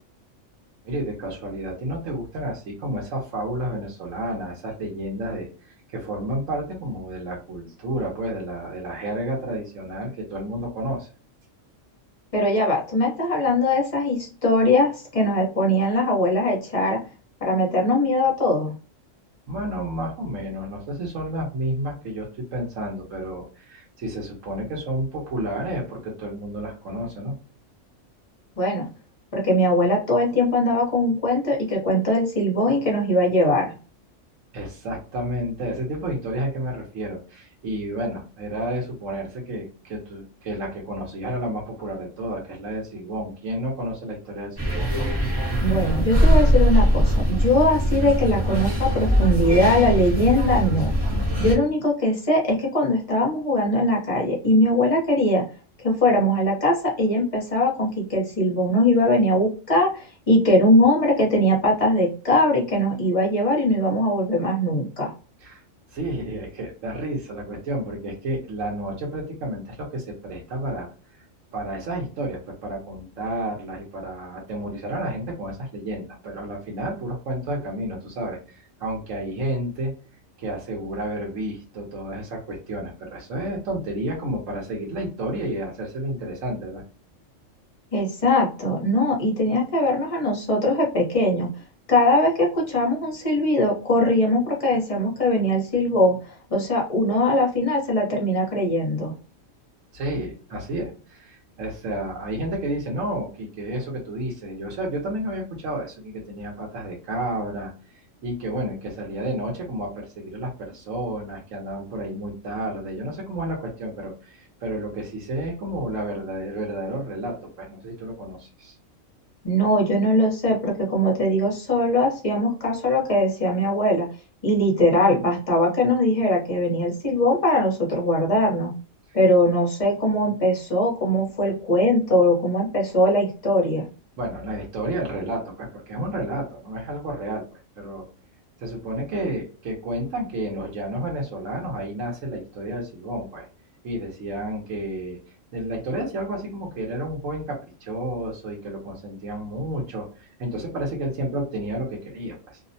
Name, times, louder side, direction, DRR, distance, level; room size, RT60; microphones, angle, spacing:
voice 1, 0.8-11.1 19.5-27.3 34.5-44.9 65.4-65.6 65.9-71.2 71.5-79.9 80.4-86.8 99.9-107.7 108.2-118.7 129.1-129.2 134.2-137.4 137.8-138.1 138.6-143.5 143.8-145.2 145.5-152.6, right 1 dB, 80° right, -2 dB, 1.2 m, -31 dB
voice 2, 12.3-17.0 17.4-18.7 28.6-28.9 29.3-33.7 45.6-50.9 51.4-55.4 55.8-65.1 87.9-91.5 91.9-96.2 96.5-99.1 119.4-124.1 124.4-128.7 129.1-133.9, left 1 dB, 30° left, -1 dB, 0.8 m, -21 dB
sound 1, 44.6-51.5, equal, 20° right, 0.9 m, -21 dB
2.8 x 2.0 x 2.6 m, 0.35 s
omnidirectional pair, 1.3 m